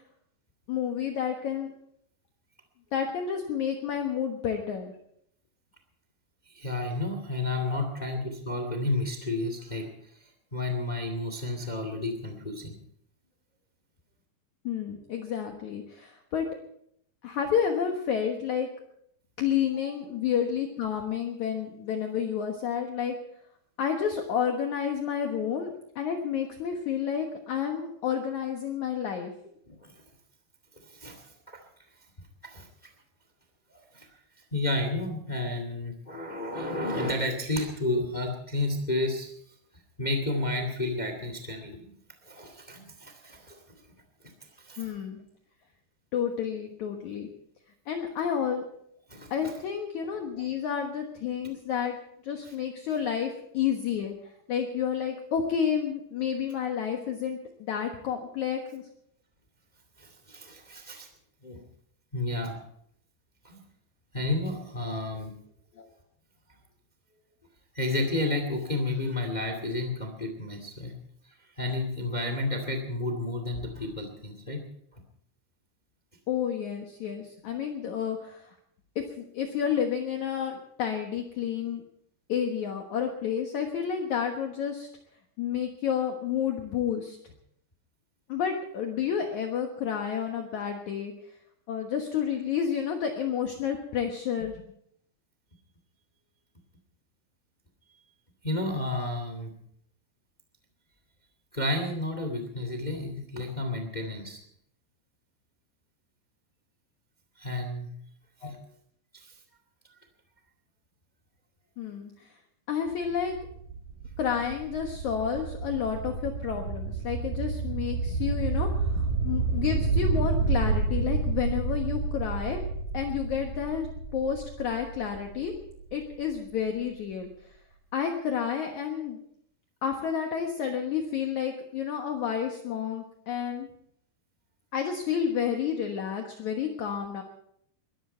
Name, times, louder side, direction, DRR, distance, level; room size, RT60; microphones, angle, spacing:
voice 1, 0.7-1.7 2.9-4.9 7.7-7.8 14.6-16.5 17.2-18.7 19.4-23.2 23.8-29.3 44.8-45.2 46.1-47.3 47.9-48.7 49.3-52.0 52.2-54.2 54.5-58.8 65.8-65.9 76.3-78.5 79.0-81.8 82.3-84.9 85.4-87.2 88.3-91.1 91.7-94.6 108.4-108.6 111.8-112.3 112.7-113.4 114.2-122.6 122.9-123.9 124.1-125.5 125.9-127.3 127.9-129.2 129.8-133.7 134.7-137.2, left 8 dB, 65° left, 3 dB, 1.9 m, -30 dB
voice 2, 6.5-9.9 10.5-12.7 19.8-19.9 29.7-29.9 30.9-31.2 32.4-32.7 33.9-34.1 34.5-39.3 40.0-41.9 42.3-43.6 44.6-44.9 49.1-49.3 60.0-61.1 61.4-61.6 62.1-62.5 63.4-63.6 64.1-65.3 67.7-70.9 71.6-74.6 98.4-99.5 101.5-104.4 107.4-107.9 108.4-108.5 109.2-109.3, left 2 dB, 50° left, 5 dB, 0.5 m, -31 dB
sound 1, 112.9-126.6, right 3 dB, 55° right, 3.5 m, -30 dB
22.0 x 14.0 x 4.5 m, 0.71 s
omnidirectional pair, 5.3 m